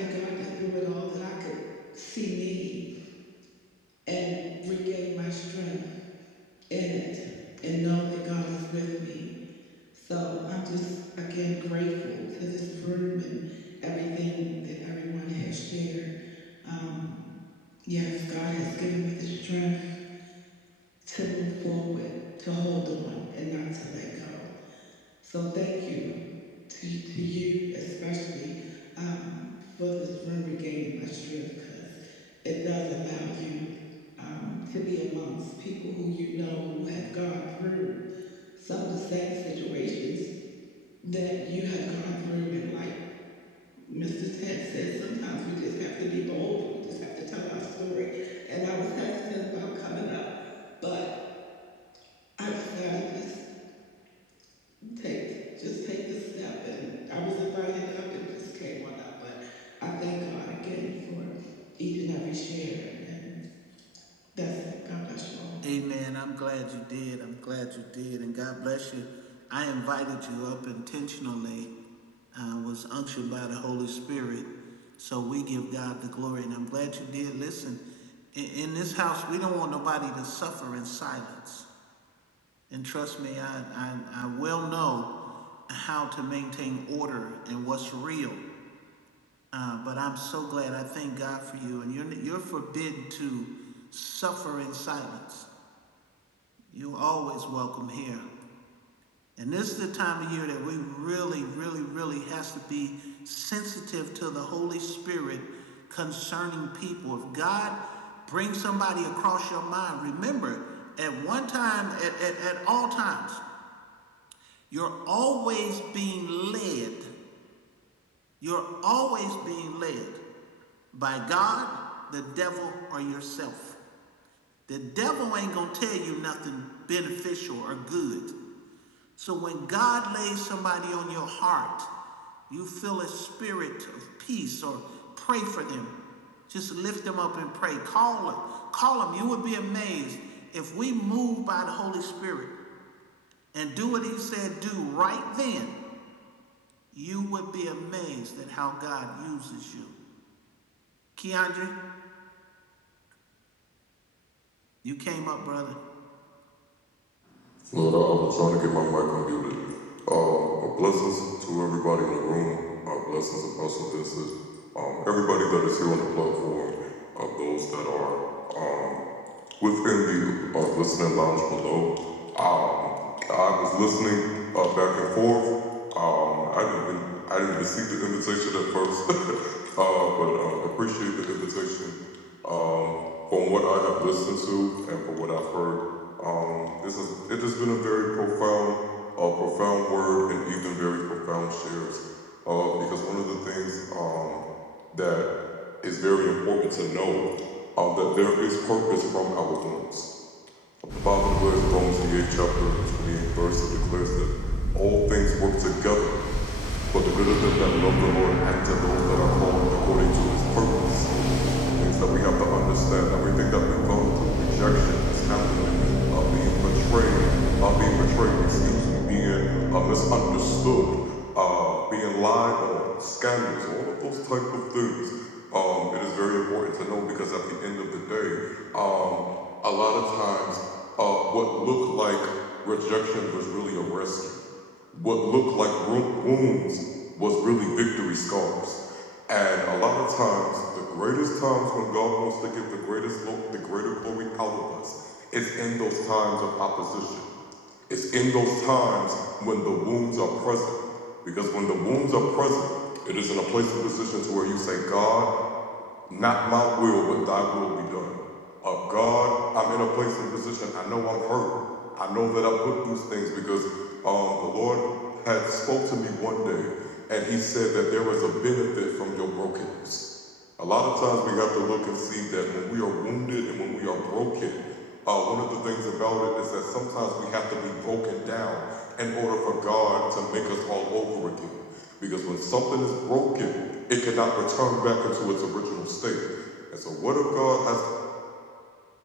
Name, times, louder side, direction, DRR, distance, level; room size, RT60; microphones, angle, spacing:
voice 1, 0.0-1.6 1.9-3.1 4.1-6.0 6.7-7.3 7.6-9.3 9.9-17.2 17.8-20.0 21.1-22.1 22.4-24.9 25.2-26.2 26.7-33.7 34.2-40.4 41.0-42.9 43.9-50.2 50.8-51.1 52.4-53.4 54.8-63.4 64.3-65.6, equal, 50° left, -5 dB, 0.9 m, -33 dB
voice 2, 65.6-69.1 69.5-71.7 72.3-74.4 75.0-77.8 78.3-81.6 82.7-85.1 85.7-88.4 89.5-93.5 93.9-95.5 96.7-98.3 99.4-105.4 105.9-107.8 108.3-110.6 111.0-113.4 114.7-117.1 118.4-120.1 120.9-121.7 122.1-123.7 124.7-128.2 129.2-131.9 132.5-135.9 136.5-140.2 140.5-142.5 143.5-145.7 146.9-149.9 151.2-151.7 154.8-155.8, right 5 dB, 75° right, 8 dB, 0.3 m, -31 dB
voice 3, 157.7-159.7 160.1-162.6 162.9-164.3 164.7-168.2 168.5-169.0 169.6-171.9 172.3-172.9 173.3-174.2 174.5-175.4 176.0-177.0 177.3-181.9 182.4-183.0 183.3-185.8 186.2-188.8 189.2-191.0 191.3-192.0 192.5-194.4 194.9-195.3 195.8-197.2 197.8-200.1 200.8-206.2 206.7-217.3 217.6-229.2 229.6-230.6 231.0-232.2 232.6-234.4 234.9-236.8 237.2-239.0 239.3-247.2 247.9-249.1 249.4-250.7 251.2-252.7 253.1-255.3 256.1-258.2 258.6-261.5 261.9-264.8 265.2-270.0 270.6-274.6 275.1-283.5 283.9-286.2 286.7-287.9, equal, 10° left, -1 dB, 0.6 m, -26 dB
Ocean, 200.9-218.8, equal, 90° left, 1.1 m, -27 dB
sound 1, 207.2-220.8, equal, 70° left, 1.1 m, -26 dB
5.3 x 4.4 x 4.2 m, 2.2 s
head